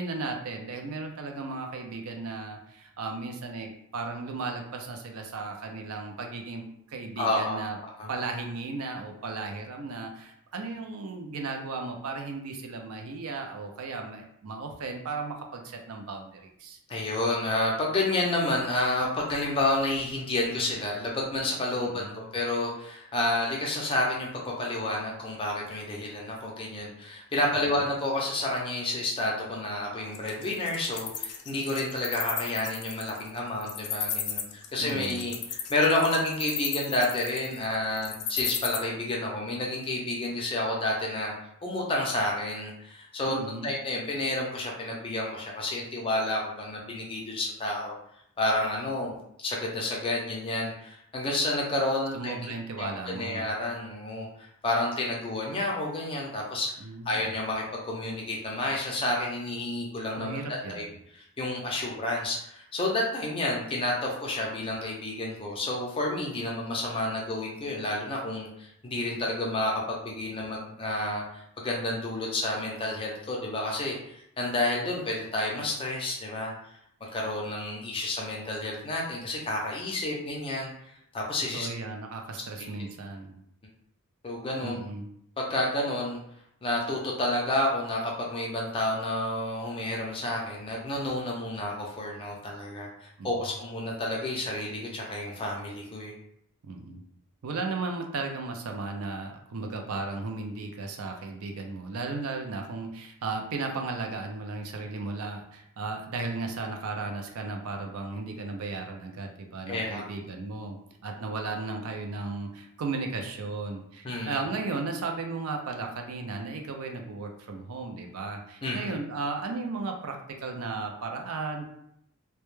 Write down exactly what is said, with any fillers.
Na natin dahil meron talagang mga kaibigan na, ah, minsan, eh, parang lumalagpas na sila sa kanilang pagiging kaibigan Oo, na oo. palahingi na o palahiram na. Ano yung ginagawa mo para hindi sila mahiya o kaya ma ma-offend para makapag-set ng boundaries? Ayun, ah, 'pag ganyan naman, ah, 'pag halimbawa nahihindihan ko sila, labag man sa kalooban ko pero, ah, likas na sa'kin yung pagpapaliwanag kung bakit may dahilan ako, ganyan. Pinapaliwanag ko kasi sa kanya yung sa estado ko na ako yung breadwinner, so hindi ko rin talaga kakayanin yung malaking amount, 'di ba, ganyan. Kasi may Mm. meron akong naging kaibigan dati rin, ah, since palakaibigan ako, may naging kaibigan kasi ako dati na umutang sa'kin. So, nung time Mhm. na yun pinahiram ko siya, pinagbigyan ko siya kasi yung tiwala ko bang na binigay dun sa tao, parang ano, sagad na sagad, ganyan. Hanggang sa nagkaroon ng time na Sumobra yung hindi niya ako tiwala mo. binayaran, oo. Parang tinaguan niya ako, ganyan, tapos ayaw Hmm. niya makipag-communicate na maayos, ang sa'kin hinihingi ko lang naman Mahirap that time, yan. yung assurance. So, that time 'yan, kinat-off ko siya bilang kaibigan ko. So, for me, hindi naman masama na gawin ko yun lalo na kung hindi rin talaga makakapagbigay ng mag ah, magandang dulot sa mental health ko, 'di ba? Kasi nang dahil dun puwede tayong ma-stress, 'di ba? Magkaroon ng issue sa mental health natin kasi kakaisip, ganyan. Tapos Totoo isisi yan, nakaka-stress minsan. So, gano'n. Mm. Pagka gano'n, natuto talaga ako na kapag may ibang tao na humihiram sa'kin, nagno-no na muna ako for now talaga. Focus ko Mm. muna talaga yung sarili ko tsaka yung family ko, eh. Mm. Wala naman talagang masama na kumbaga parang humindi ka sa kaibigan mo, lalong-lalo na kung, ah, pinapangalagaan mo lang yung sarili mo la ah, dahil nga sa nakaranas ka ng para bang hindi ka nabayaran agad, 'di ba, ng Kaya kaibigan mo at nawalan lang kayo ng komunikasyon. Ah, mm, ngayon nasabi mo nga pala kanina na ikaw ay nagwo-work from home, 'di ba? mm. Ngayon, ah, ano yung mga practical na paraan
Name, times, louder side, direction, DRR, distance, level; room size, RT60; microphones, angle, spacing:
voice 1, 0.0-7.8 8.1-16.8 21.7-22.2 27.7-27.9 34.8-35.3 43.3-43.7 52.1-53.5 56.8-57.2 60.2-60.9 81.5-83.4 84.6-85.1 93.2-93.3 96.6-97.0 97.4-121.7, right 3 dB, 75° right, 3 dB, 0.4 m, -35 dB
voice 2, 7.2-7.6 8.0-8.1 16.9-41.3 41.6-47.9 48.4-56.7 57.0-60.9 61.4-76.5 77.0-80.7 81.1-81.7 84.2-84.8 85.4-86.2 86.6-92.9 93.2-96.1 109.7-110.0 114.0-114.5 118.6-119.0, left 1 dB, 25° left, -2 dB, 0.5 m, -30 dB
Wild animals, 30.1-38.8, left 8 dB, 85° left, 0.4 m, -34 dB
2.2 x 2.1 x 3.0 m, 0.74 s
head